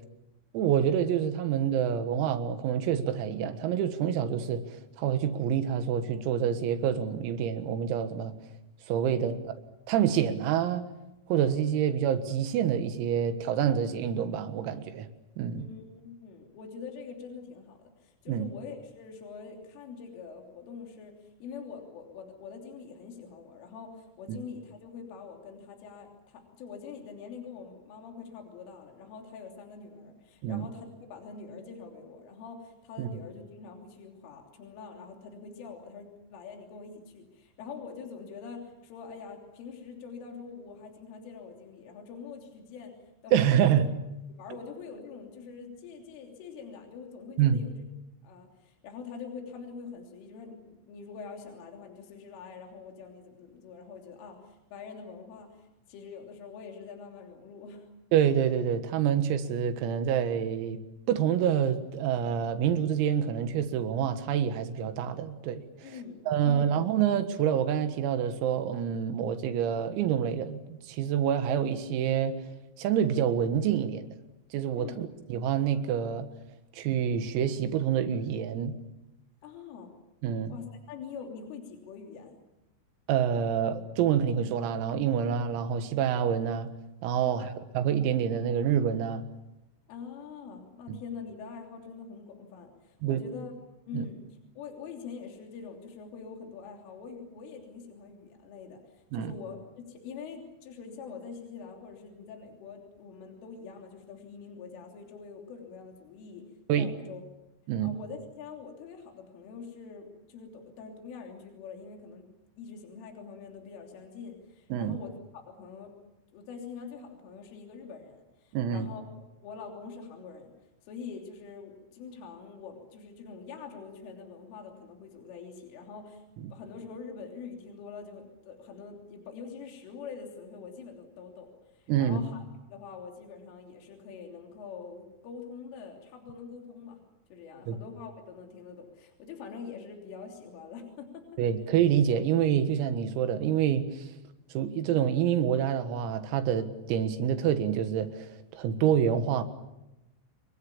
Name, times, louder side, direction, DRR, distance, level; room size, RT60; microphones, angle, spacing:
voice 1, 0.5-8.3 8.9-9.4 9.9-10.9 11.3-15.1 15.4-15.7 18.3-18.5 24.3-24.4 30.4-30.7 33.0-33.1 43.3-43.9 47.4-47.6 58.1-60.8 61.1-65.7 66.3-72.4 72.8-74.2 74.5-76.3 76.7-78.8 80.2-80.6 83.1-86.7 87.0-87.5 87.8-89.3 90.9-91.0 93.0-93.2 93.9-94.1 99.1-99.3 106.7-106.9 107.7-108.0 114.7-115.0 118.5-118.9 126.4-126.5 131.9-132.2 137.7-137.8 141.4-144.1 144.5-149.4, right 9 dB, 85° right, 9 dB, 4.4 m, -27 dB
voice 2, 15.6-43.0 43.2-43.9 44.4-47.7 48.2-57.9 65.8-66.8 74.7-75.0 79.4-79.9 80.5-82.4 87.3-87.5 89.9-93.5 93.9-107.2 107.8-112.3 112.6-116.0 116.3-120.6 120.8-126.2 126.5-132.4 132.7-137.0 137.3-141.4, left 5 dB, 70° left, 2 dB, 5.6 m, -44 dB
29.0 x 22.0 x 7.2 m, 0.94 s
omnidirectional pair, 6.0 m